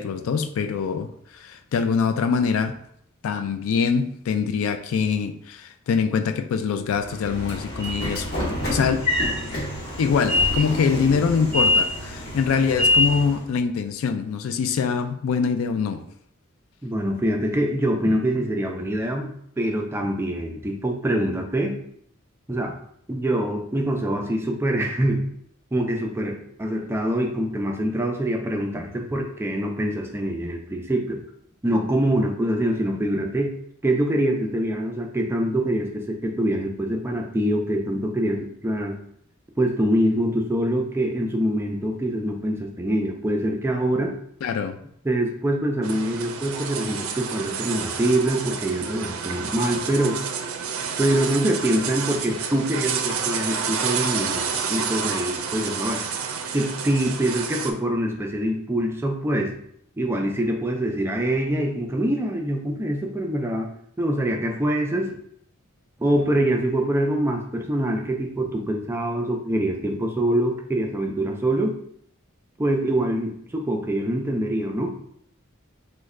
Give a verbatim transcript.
los dos, pero de alguna u otra manera también tendría que tener en cuenta que pues los gastos de almuerzo y comida y eso, o sea, igual, como que el dinero no importa, en realidad es como la intención, no sé si sea buena idea o no. Bueno, fíjate que yo opino que sí sería buena idea, pero también, tipo, pregúntate, o sea, yo, mi consejo así súper, como que súper acertado y como que más centrado sería preguntarte por qué no pensaste en ella en el principio. No como una acusación, sino figúrate, ¿qué tú querías de este viaje? O sea, ¿qué tanto querías que, se- que tu viaje fuese para ti o qué tanto querías explorar, pues tú mismo, tú solo, que en su momento quizás no pensaste en ella? Puede ser que ahora Claro, después pensando en ello, pues porque la gente que fue alternativa, porque ya se lo hacen mal, pero, pero no se piensa en porque tú querías estudiar y tú solo mismo. Y pues ahí, pues ya sabes. Si, si piensas que fue por una especie de impulso, pues igual y si le puedes decir a ella y como que mira, yo compré esto, pero en verdad me gustaría que fueses. O pero ya si fue por algo más personal, que tipo tú pensabas o que querías tiempo solo, que querías aventura solo, pues igual supongo que ella lo entendería, ¿o no?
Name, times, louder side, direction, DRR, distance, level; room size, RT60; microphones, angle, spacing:
voice 1, 0.0-2.8 3.2-8.3 8.7-9.1 10.0-16.0 44.4-44.8, left 6 dB, 75° left, 8 dB, 0.3 m, -24 dB
Train / Sliding door, 6.9-13.4, left 2 dB, 50° left, 0.9 m, -25 dB
voice 2, 16.8-21.8 22.5-22.7 23.1-25.2 25.7-31.2 31.6-33.5 33.8-39.0 39.6-44.1 45.0-50.2 51.0-56.1 56.5-59.5 60.0-63.7 64.0-65.1 66.0-71.8 72.6-74.9, right 1 dB, 10° right, 2 dB, 0.3 m, -24 dB
sound 1, 45.8-57.7, right 6 dB, 80° right, 0.4 m, -29 dB
3.1 x 2.1 x 3.5 m, 0.68 s
head